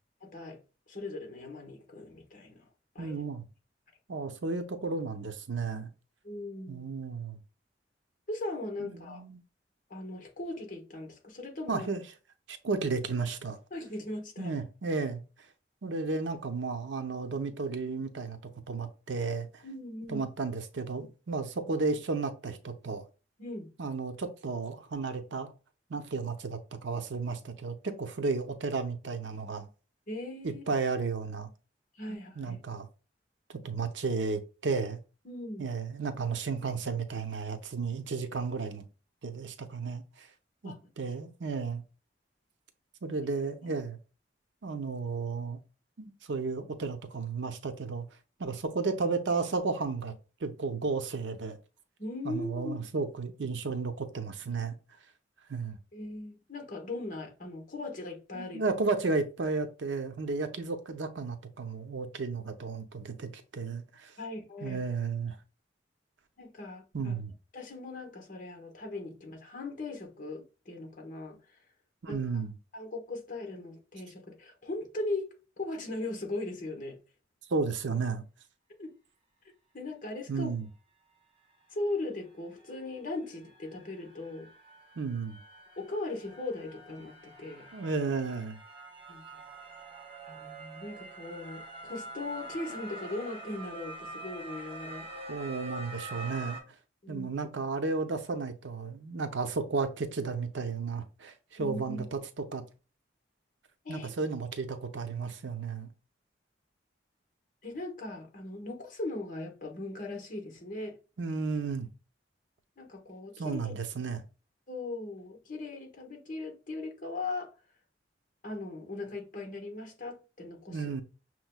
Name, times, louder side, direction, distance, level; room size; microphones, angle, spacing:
voice 1, 0.2-0.6 0.9-2.7 2.9-3.2 6.2-6.9 8.3-9.2 9.9-11.9 13.7-14.5 19.6-20.3 23.4-23.7 30.1-30.6 32.0-32.6 35.2-35.7 40.6-40.8 43.6-43.7 52.0-52.8 55.9-58.6 64.2-64.8 66.4-67.1 67.5-71.4 72.1-72.2 72.7-75.3 75.6-77.0 78.8-78.9 79.7-80.5 81.7-84.5 85.8-87.7 89.1-89.5 90.2-95.1 95.3-95.5 97.0-97.3 101.6-102.1 103.8-104.1 107.6-111.0 112.8-113.7 114.7-117.5 118.4-120.9, left 2 dB, 50° left, 1.2 m, -39 dB
voice 2, 3.0-3.5 4.1-5.9 6.7-7.4 8.8-9.4 11.7-12.0 12.5-13.6 14.4-15.2 15.8-18.4 18.7-19.6 20.1-23.0 23.8-25.5 25.9-29.7 30.4-31.5 32.1-32.9 33.5-35.0 35.6-38.8 39.2-40.3 40.6-41.8 43.0-44.0 44.6-45.6 46.0-48.0 48.4-50.1 50.4-51.6 52.2-54.8 55.5-55.8 58.3-64.1 64.6-65.4 66.9-67.3 72.0-72.5 77.5-78.2 80.3-80.7 85.0-85.4 87.7-88.6 95.3-96.6 97.1-102.6 103.9-105.9 111.2-111.9 113.4-114.2 120.7-121.0, right 4 dB, 80° right, 0.6 m, -33 dB
sound 1, 82.1-82.2 82.5-96.6, right 2 dB, 30° right, 1.2 m, -45 dB
6.2 x 3.0 x 2.2 m
head